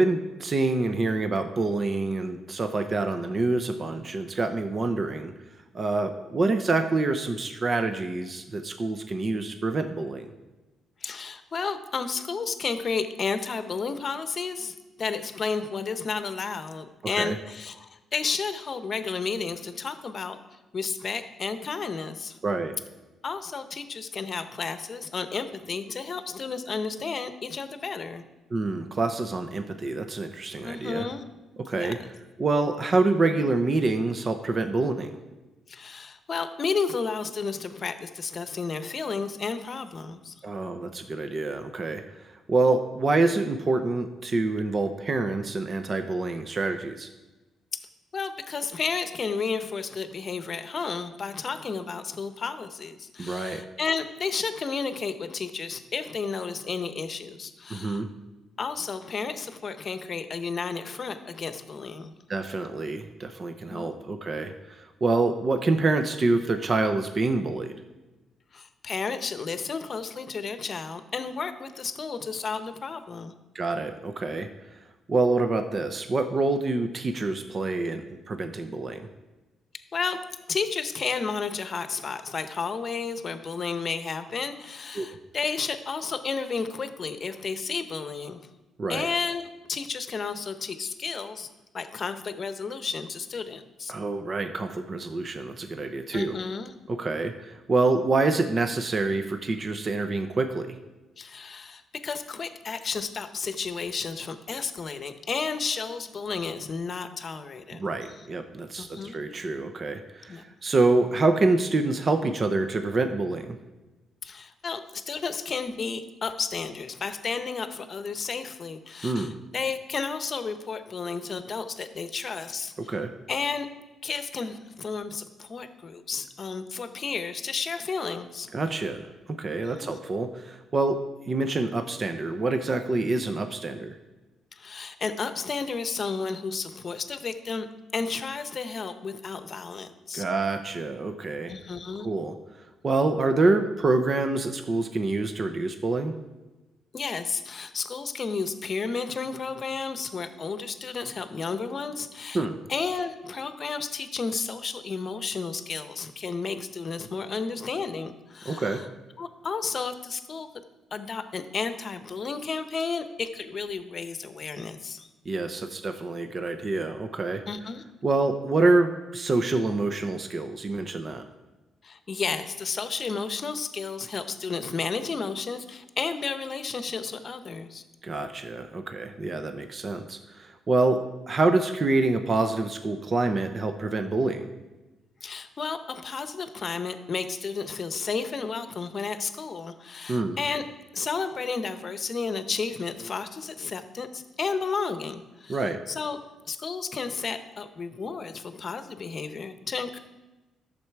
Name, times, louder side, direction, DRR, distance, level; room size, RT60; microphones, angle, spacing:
voice 1, 0.0-5.3 5.7-10.3 17.2-17.3 22.4-22.7 28.5-31.1 31.6-32.0 32.4-35.2 40.4-47.1 53.2-53.6 57.7-58.1 62.3-67.7 73.5-74.5 75.1-79.1 85.0-85.1 88.8-89.1 93.9-96.3 96.9-100.7 107.7-113.6 119.0-119.3 122.9-123.1 128.5-129.0 129.3-131.0 131.2-134.0 140.1-141.5 142.0-142.3 142.8-146.1 152.3-152.6 158.4-158.8 165.3-167.4 168.0-171.3 178.0-184.5 190.1-190.4 195.5-195.8, right 3 dB, 40° right, 7 dB, 0.7 m, -26 dB
voice 2, 11.0-22.4 23.2-28.2 30.6-31.2 31.7-31.9 35.7-40.3 48.1-58.0 58.6-62.1 63.7-63.9 68.5-73.3 79.9-80.2 80.5-88.4 88.9-91.5 91.7-93.9 96.1-96.7 101.2-107.8 108.1-108.2 108.8-109.2 110.3-110.4 114.2-123.0 123.3-123.7 124.0-128.5 129.6-130.0 134.5-137.7 137.9-140.2 141.5-142.1 146.9-158.9 159.2-160.6 160.9-165.1 167.5-167.8 171.8-177.8 185.2-190.6 190.9-196.2 196.5-200.0, left 5 dB, 45° left, 10 dB, 0.8 m, -32 dB
11.5 x 6.7 x 4.7 m, 1.1 s
cardioid pair, 90°, 0 cm